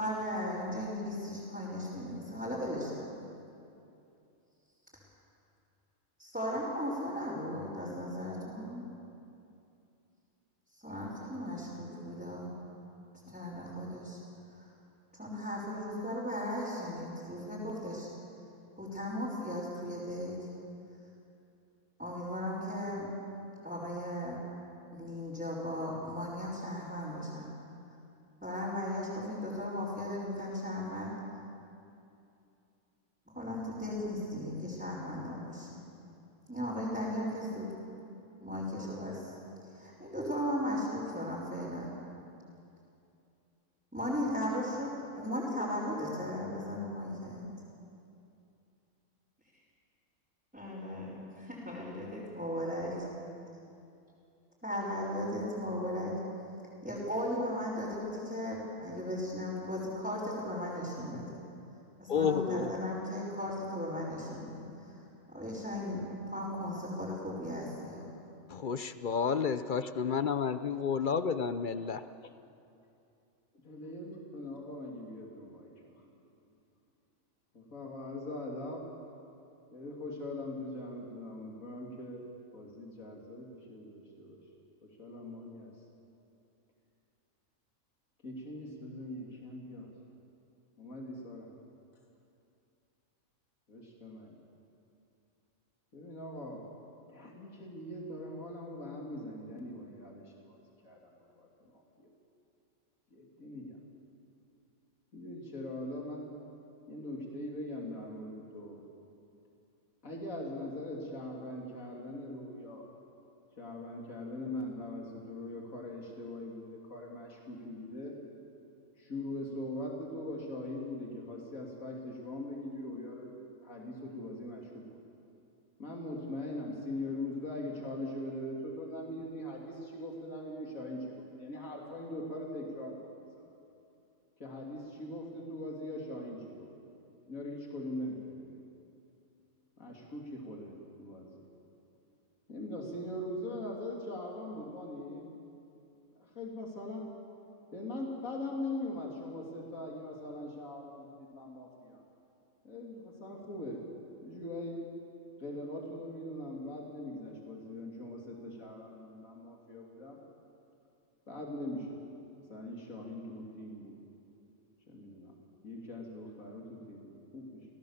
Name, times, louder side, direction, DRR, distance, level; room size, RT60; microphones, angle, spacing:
voice 1, 0.0-3.1 6.2-8.9 10.8-12.5 13.2-14.2 14.5-14.7 15.1-18.1 18.8-20.3 22.0-23.1 23.6-24.4 24.9-27.5 28.4-31.1 33.3-35.8 36.5-37.7 38.4-39.3 39.7-41.9 43.9-47.5 50.5-53.0 54.6-56.2 56.8-61.4 62.0-64.9 65.3-66.0 66.3-68.0, left 1 dB, 5° right, -9 dB, 4.6 m, -36 dB
voice 2, 62.1-62.7 68.5-72.0, left 6 dB, 50° left, 11 dB, 0.7 m, -31 dB
voice 3, 73.6-75.9 77.7-78.8 79.7-82.3 82.5-84.4 84.8-85.7 88.2-89.9 90.8-91.5 93.7-94.4 95.9-96.7 97.1-102.1 103.1-103.8 105.1-106.3 106.9-108.8 110.0-112.9 113.6-118.1 119.0-124.8 125.8-133.5 134.4-136.7 137.3-138.6 139.8-141.5 142.5-145.4 146.2-147.1 147.7-152.0 152.6-153.8 154.2-154.8 155.4-160.2 161.3-162.0 162.5-164.0 164.9-165.3 165.6-167.7, left 1 dB, 75° left, -1 dB, 3.3 m, -41 dB
29.0 x 17.5 x 7.2 m, 2.7 s
omnidirectional pair, 1.4 m